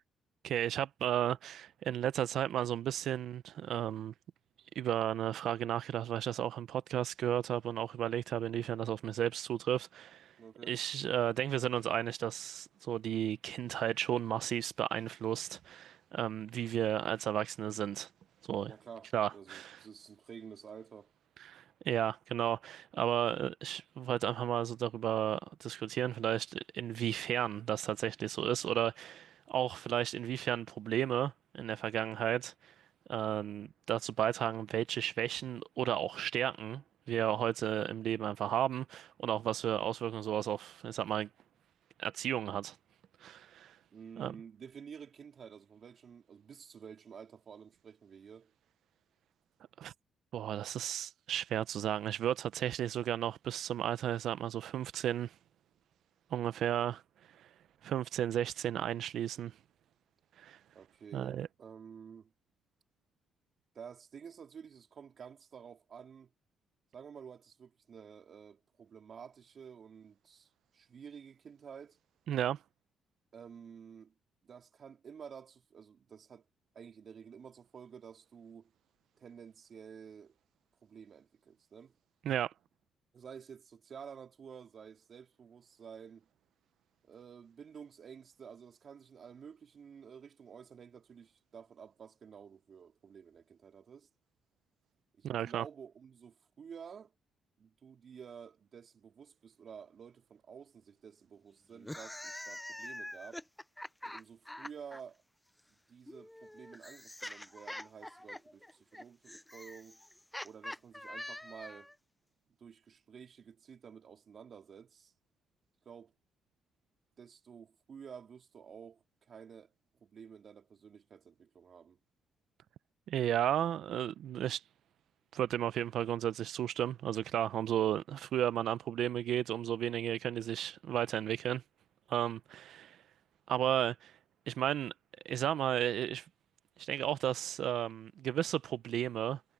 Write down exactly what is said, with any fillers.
Okay, ich habe äh, in letzter Zeit mal so ein bisschen ähm, über eine Frage nachgedacht, weil ich das auch im Podcast gehört habe und auch überlegt habe, inwiefern das auf mich selbst zutrifft. Okay. Ich äh, denke, wir sind uns einig, dass so die Kindheit schon massivst beeinflusst, ähm, wie wir als Erwachsene sind. So, Ja klar, klar. also es ist ein prägendes Alter. Ja, genau. Aber äh, ich wollte einfach mal so darüber diskutieren, vielleicht inwiefern das tatsächlich so ist oder auch vielleicht inwiefern Probleme in der Vergangenheit ähm, dazu beitragen, welche Schwächen oder auch Stärken wir heute im Leben einfach haben und auch was für Auswirkungen sowas auf, ich sag mal, Erziehung hat. Ähm, Mm, definiere Kindheit, also von welchem, also bis zu welchem Alter vor allem sprechen wir hier. boah, das ist schwer zu sagen. Ich würde tatsächlich sogar noch bis zum Alter, ich sag mal so fünfzehn, ungefähr fünfzehn, sechzehn einschließen. Okay. Äh, Ähm, das Ding ist natürlich, es kommt ganz darauf an, sagen wir mal, du hattest wirklich eine äh, problematische und schwierige Kindheit. ja, Ähm, das kann immer dazu, also das hat eigentlich in der Regel immer zur Folge, dass du tendenziell Probleme entwickelst, ne? ja, Sei es jetzt sozialer Natur, sei es Selbstbewusstsein, äh, Bindungsängste, also das kann sich in allen möglichen äh, Richtungen äußern, hängt natürlich davon ab, was genau du für Probleme in der Kindheit hattest. Ich ja, klar. glaube, umso früher du dir dessen bewusst bist oder Leute von außen sich dessen bewusst sind, dass es da Probleme gab, und umso früher diese Probleme in Angriff genommen werden, heißt zum Beispiel durch psychologische Betreuung oder dass man sich einfach mal durch Gespräche gezielt damit auseinandersetzt. Ich glaube, desto früher wirst du auch keine Probleme in deiner Persönlichkeitsentwicklung haben. Ja, äh, ich würde dem auf jeden Fall grundsätzlich zustimmen. Also klar, umso früher man an Probleme geht, umso weniger können die sich weiterentwickeln. Ähm, aber ich meine, ich sag mal, ich, ich denke auch, dass ähm, gewisse Probleme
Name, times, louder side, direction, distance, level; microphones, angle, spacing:
voice 1, 0.4-4.1 4.8-10.3 10.7-18.1 18.5-18.7 19.1-19.8 21.5-32.5 33.1-41.3 42.0-42.8 43.2-43.7 44.2-44.3 49.8-49.9 50.3-55.3 56.3-57.0 57.8-59.5 60.4-60.6 61.1-61.5 72.3-72.6 82.2-82.5 95.2-95.6 123.1-124.6 125.3-131.6 132.1-133.0 133.5-134.1 134.5-134.9 135.2-136.2 136.8-139.4, right 11 dB, 75° right, 0.8 m, -33 dB
voice 2, 10.4-10.8 18.6-21.1 43.9-48.5 60.7-62.3 63.7-66.3 66.9-72.0 73.3-74.1 74.4-76.4 76.7-78.7 79.2-80.3 80.8-81.9 83.1-86.3 87.0-94.1 95.2-97.1 97.6-103.4 104.0-105.2 105.9-110.0 110.4-111.9 112.6-115.1 115.9-116.1 117.2-119.7 120.0-122.0, right 7 dB, 50° right, 3.9 m, -51 dB
sound 1, 101.8-105.0 106.1-111.9, left 1 dB, 5° left, 0.5 m, -45 dB
cardioid pair, 90°, 0 cm